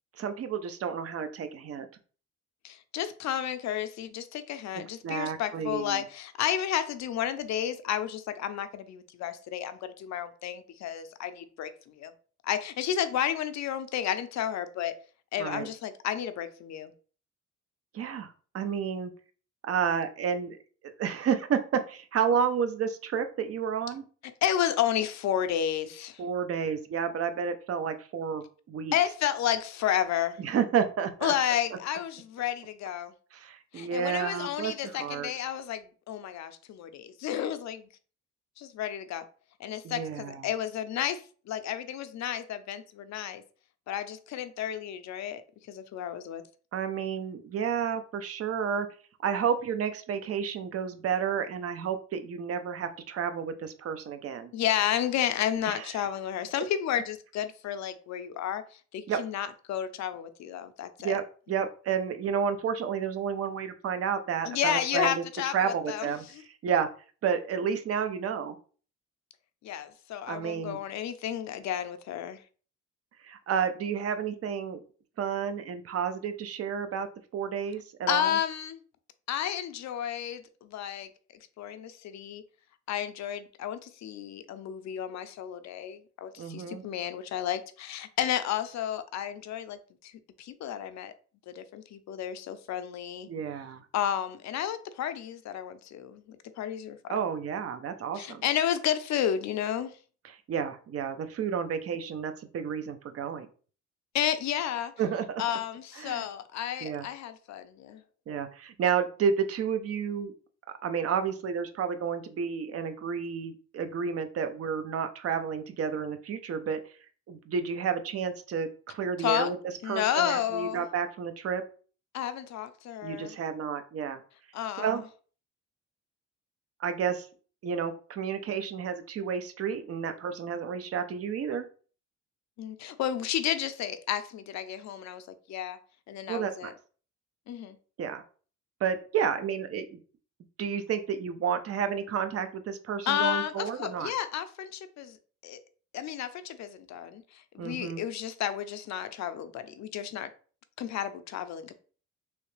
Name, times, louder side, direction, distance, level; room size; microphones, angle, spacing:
voice 1, 0.2-1.9 4.7-6.0 15.4-15.7 17.9-19.1 19.6-20.6 20.8-24.0 26.2-28.9 30.4-31.3 33.3-35.3 39.8-40.5 46.7-48.9 49.2-54.5 55.7-56.0 59.1-59.2 61.0-65.2 65.5-66.2 66.6-66.9 67.2-68.6 70.3-70.8 73.2-74.8 75.2-77.1 77.3-78.4 86.4-86.9 93.3-93.9 97.1-98.4 100.5-103.5 105.0-105.4 106.0-106.2 106.8-107.1 108.3-110.3 110.8-116.8 117.3-119.6 119.9-121.6 123.0-124.2 124.8-125.0 126.8-127.3 127.6-131.7 136.3-136.7 138.0-138.2 138.8-140.0 140.6-144.1 147.6-148.0, right 7 dB, 50° right, 0.6 m, -31 dB
voice 2, 2.6-12.1 12.4-14.9 15.3-16.9 24.2-26.2 28.9-30.4 31.2-33.1 33.7-37.9 38.6-39.3 39.6-43.4 43.9-46.4 54.5-61.2 64.4-66.4 69.6-72.4 78.1-78.8 79.3-81.1 81.6-82.4 82.9-90.1 90.4-91.1 91.5-93.3 93.9-97.0 98.1-100.0 104.1-104.9 105.4-108.0 119.2-119.5 119.8-120.8 122.1-123.3 124.5-125.0 132.6-135.8 136.1-136.7 137.5-137.8 143.1-145.2 145.4-145.6 145.9-150.3 150.8-151.7, left 10 dB, 65° left, 0.5 m, -32 dB
3.2 x 2.8 x 3.1 m
cardioid pair, 90°, 30 cm